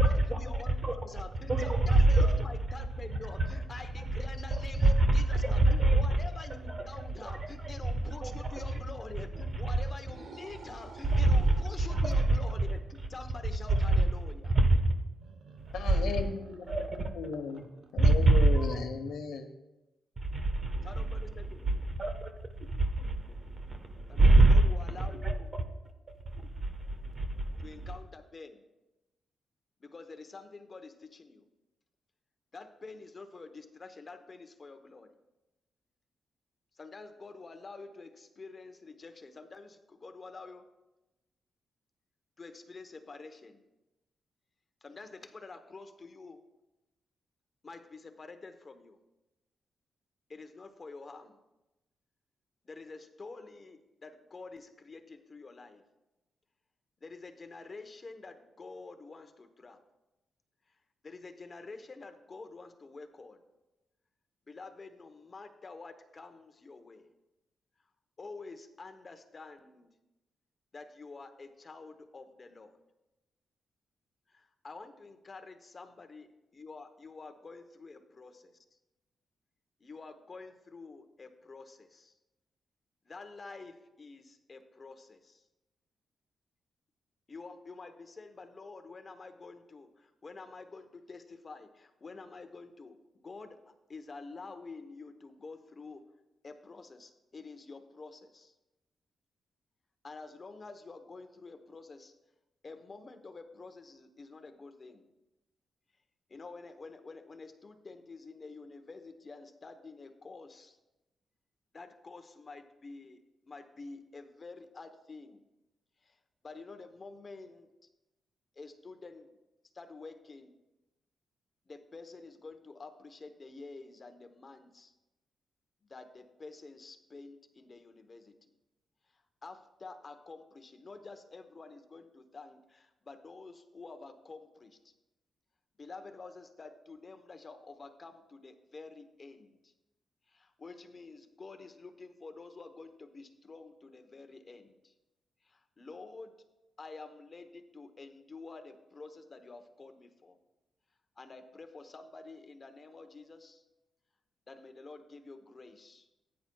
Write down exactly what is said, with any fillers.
Because there is something God is teaching you. That pain is not for your distraction, that pain is for your glory. Sometimes God will allow you to experience rejection. Sometimes God will allow you to experience separation. Sometimes the people that are close to you might be separated from you. It is not for your harm. There is a story that God is creating through your life. There is a generation that God wants to trap. There is a generation that God wants to work on. Beloved, no matter what comes your way, always understand that you are a child of the Lord. I want to encourage somebody, you are, you are going through a process. You are going through a process. That life is a process. You, are, you might be saying, but Lord, when am I going to, when am I going to testify? When am I going to? God is allowing you to go through a process. It is your process. And as long as you are going through a process, a moment of a process is, is not a good thing. You know, when a, when, a, when, a, when a student is in a university and studying a course, that course might be, might be a very hard thing. But you know, the moment a student starts working, the person is going to appreciate the years and the months that the person spent in the university. After accomplishing, not just everyone is going to thank, but those who have accomplished. Beloved, Bible says that to them that shall overcome to the very end. Which means God is looking for those who are going to be strong to the very end. Lord, I am ready to endure the process that you have called me for. And I pray for somebody in the name of Jesus that may the Lord give you grace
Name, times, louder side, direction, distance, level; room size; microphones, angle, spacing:
voice 1, 0.0-14.5 20.8-21.7 24.1-25.5 27.6-28.6 29.8-31.4 32.5-35.1 36.8-40.6 42.4-43.6 44.8-46.4 47.6-49.0 50.3-51.4 52.6-55.8 57.0-59.8 61.0-63.4 64.5-67.1 68.2-69.9 70.7-72.8 74.3-78.6 79.8-82.1 83.1-85.4 87.3-93.6 93.9-96.1 96.4-98.5 100.0-102.1 102.6-105.1 106.3-110.8 111.7-113.2 113.5-115.4 116.0-116.2 116.4-117.7 118.6-119.3 119.7-120.5 121.7-124.9 125.8-128.4 129.4-134.8 135.8-139.7 140.3-144.9 145.4-146.3 146.8-150.4 151.2-153.6 154.5-156.1, left 3 dB, 35° left, 0.9 m, -48 dB
voice 2, 0.5-1.2 1.5-2.4 3.1-3.6 3.9-6.3 6.7-8.8 9.1-9.8 11.0-12.7 13.7-14.0 14.5-14.8 15.7-16.2 16.7-16.9 18.0-18.8 20.2-25.3 26.2-28.0, right 2 dB, 30° right, 1.1 m, -26 dB
sound 1, 9.3-19.2, right 3 dB, 60° right, 0.9 m, -51 dB
voice 3, 15.7-16.6 17.2-17.7 17.9-19.5, left 5 dB, 85° left, 1.0 m, -35 dB
15.0 x 9.5 x 2.3 m
cardioid pair, 120°, 0 cm